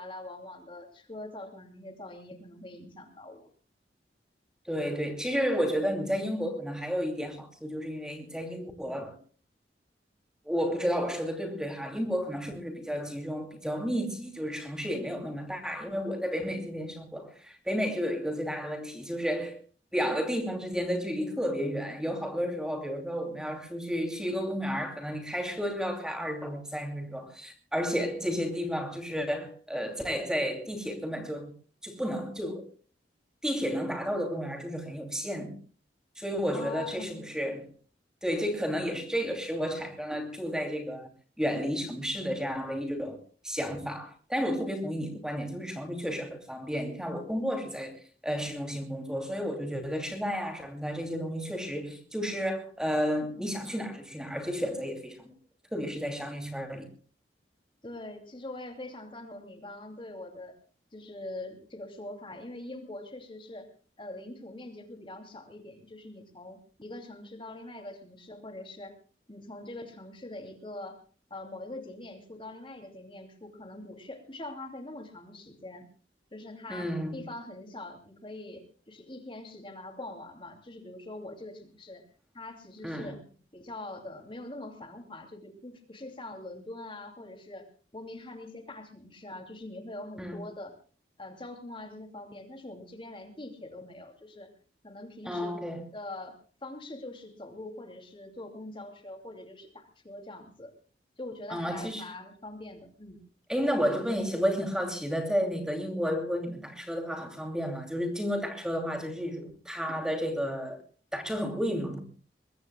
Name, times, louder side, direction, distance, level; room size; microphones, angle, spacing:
voice 1, 0.0-3.5 36.5-37.2 57.8-60.5 60.9-63.7 64.0-69.0 69.3-71.0 71.3-75.9 76.3-82.0 82.3-83.2 83.5-87.7 87.9-90.8 91.2-94.5 94.8-95.6 95.9-100.7 101.2-103.2, left 2 dB, 30° left, 2.7 m, -43 dB
voice 2, 4.6-9.2 10.4-19.6 19.9-31.5 31.8-32.7 33.4-35.6 36.2-37.7 38.2-41.1 41.4-55.3 55.7-56.9 76.7-77.2 82.8-83.2 90.2-90.4 95.2-95.8 101.5-102.0 103.5-110.8 111.1-112.1, equal, 5° right, 2.7 m, -32 dB
22.5 x 22.0 x 2.3 m
head